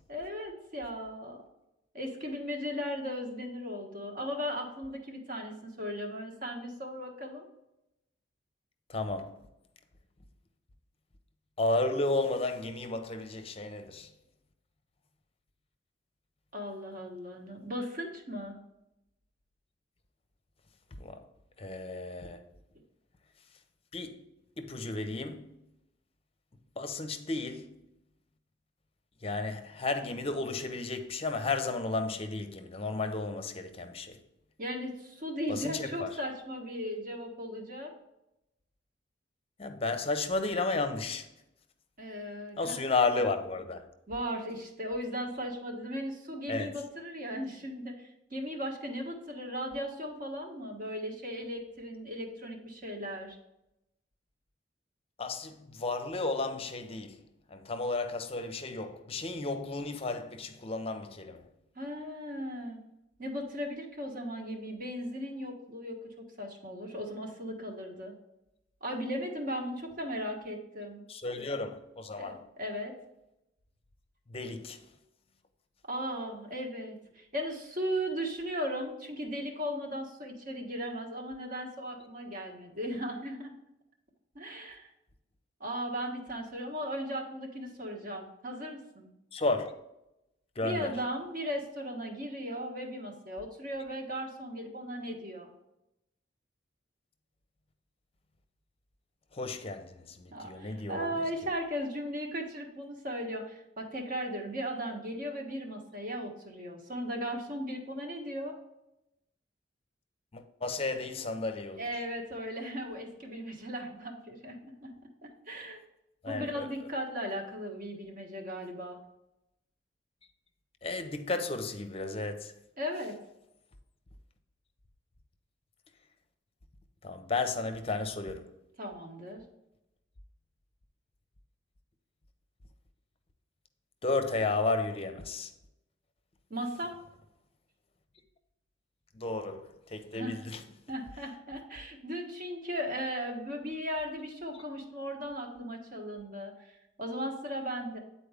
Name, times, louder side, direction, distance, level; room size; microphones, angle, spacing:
voice 1, 0.1-1.4 1.9-7.5 16.5-18.6 34.6-37.9 42.0-42.8 44.1-53.4 61.7-62.8 63.2-68.1 68.8-71.0 72.2-73.0 75.8-83.5 84.3-84.9 85.6-89.1 90.6-95.5 100.3-108.5 111.8-114.9 115.5-115.8 116.3-119.0 122.8-123.1 128.8-129.4 136.5-136.9 140.1-140.4 140.9-148.0, equal, 50° right, 1.3 m, -37 dB
voice 2, 8.9-9.4 11.6-14.1 21.0-21.2 21.6-22.4 23.9-24.2 24.6-25.6 26.8-27.8 29.2-34.2 35.5-36.2 39.6-41.3 42.6-43.8 46.5-46.7 55.2-57.2 57.5-61.4 71.1-72.5 74.3-74.8 89.3-89.7 90.6-91.0 99.3-101.1 110.3-111.8 116.2-116.7 120.8-122.5 127.0-128.5 134.0-135.5 139.1-140.6, left 3 dB, 30° left, 0.6 m, -33 dB
9.2 x 4.3 x 3.4 m
head